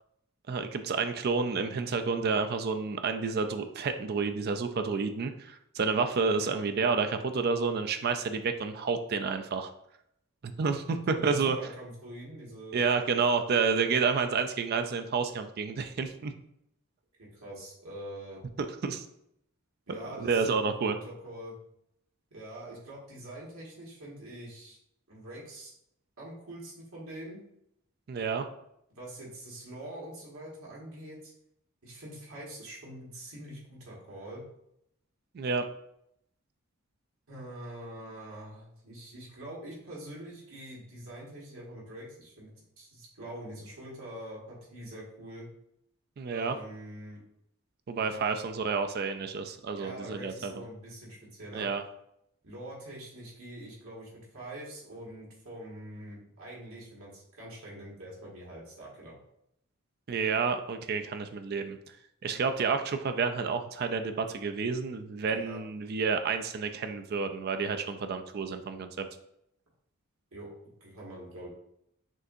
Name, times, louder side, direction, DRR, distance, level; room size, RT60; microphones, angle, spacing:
voice 1, 0.5-9.7 10.4-11.6 12.7-16.3 18.8-19.0 20.2-21.0 28.1-28.4 35.3-35.7 46.2-46.5 47.9-50.5 51.5-51.8 60.1-61.8 62.2-69.1, right 5 dB, 45° right, 7 dB, 0.4 m, -30 dB
voice 2, 11.1-13.1 17.2-18.4 19.9-21.5 22.3-24.8 25.1-25.7 26.2-27.4 28.9-31.3 31.8-34.4 37.3-42.5 42.8-45.5 46.3-47.2 48.0-48.4 49.7-51.7 52.4-59.2 65.3-65.6 70.3-70.5 70.8-71.5, right 1 dB, 80° right, -5 dB, 1.6 m, -44 dB
6.3 x 2.7 x 2.5 m, 0.77 s
head